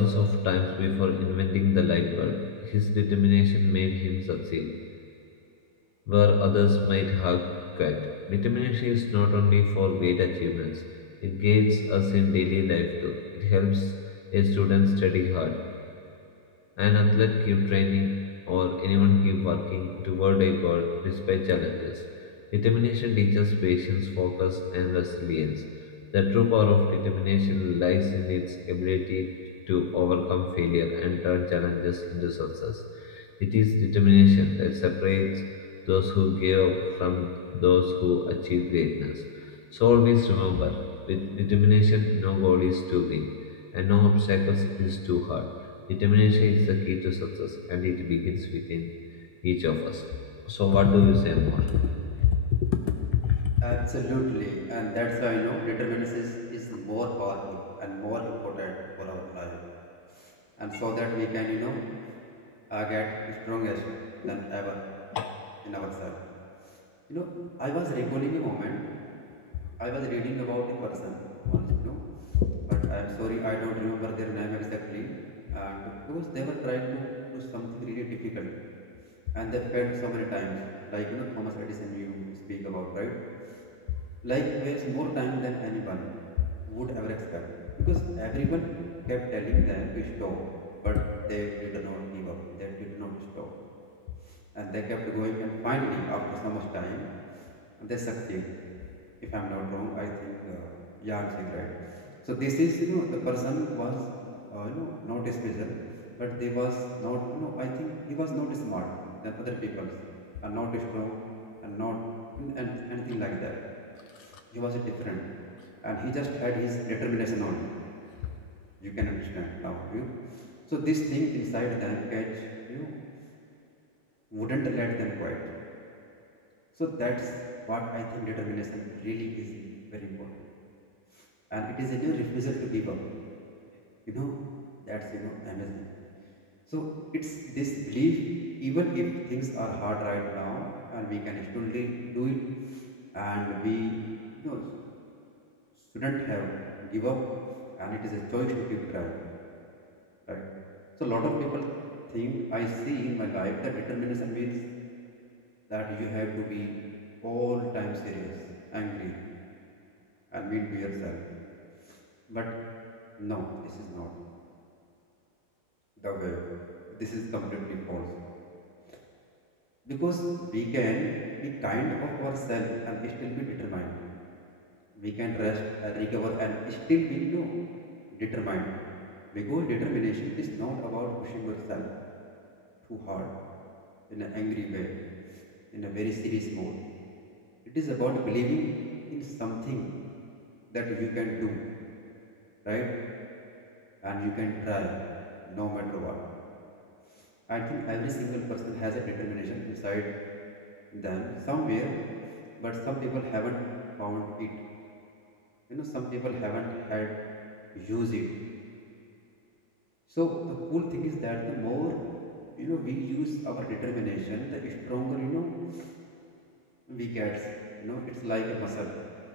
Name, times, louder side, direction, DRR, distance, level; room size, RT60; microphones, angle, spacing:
voice 1, 0.0-4.8 6.1-7.5 7.8-10.8 11.2-13.9 14.3-15.6 16.8-22.0 22.5-25.6 26.1-29.3 29.7-35.5 35.9-43.3 43.7-45.5 45.9-48.9 49.4-50.0 50.5-51.9 52.2-53.4 60.7-60.8 64.2-64.4 65.1-65.4 71.4-71.8 72.3-72.9 87.8-87.9 89.5-89.6 91.2-91.4, left 7 dB, 85° left, 6 dB, 0.9 m, -24 dB
voice 2, 53.6-59.6 60.1-60.3 60.6-61.8 62.7-63.8 64.2-64.8 65.6-66.2 67.1-67.3 67.6-68.8 69.8-72.0 72.7-75.2 75.5-78.5 79.3-80.5 80.8-83.1 84.2-86.1 86.7-87.4 87.8-88.7 89.1-90.4 90.8-91.0 91.3-93.5 94.3-97.1 97.8-98.4 99.3-100.7 101.0-101.7 102.2-105.8 106.2-108.9 109.2-109.9 110.4-111.2 111.6-112.0 112.4-113.5 114.2-115.2 115.8-117.7 118.8-120.0 120.3-122.9 124.3-125.4 126.8-127.3 127.6-130.4 131.5-133.0 134.1-134.3 134.9-135.8 136.7-136.8 137.1-138.2 138.6-142.4 142.7-142.8 143.1-144.0 144.3-144.6 145.9-146.5 146.8-147.2 147.8-149.2 150.3-150.4 151.0-151.7 152.1-154.6 155.7-156.8 157.2-158.3 158.7-159.2 160.3-161.2 161.9-162.0 162.3-162.5 163.2-164.1 166.0-166.4 166.9-168.1 169.8-174.0 174.9-177.5 178.1-178.7 179.3-181.9 182.9-183.3 184.1-185.0 185.7-186.7 187.7-188.7 189.1-189.9 190.7-191.6 192.6-192.9 194.0-195.0 195.5-196.2 197.5-200.1 200.9-201.9 202.6-203.6 204.0-204.5 205.7-207.1 207.7-208.2 210.1-210.3 210.7-212.0 212.5-215.9 216.9-217.4 217.8-218.9, equal, 5° left, -6 dB, 1.2 m, -32 dB
17.0 x 12.0 x 2.8 m, 2.8 s
omnidirectional pair, 2.4 m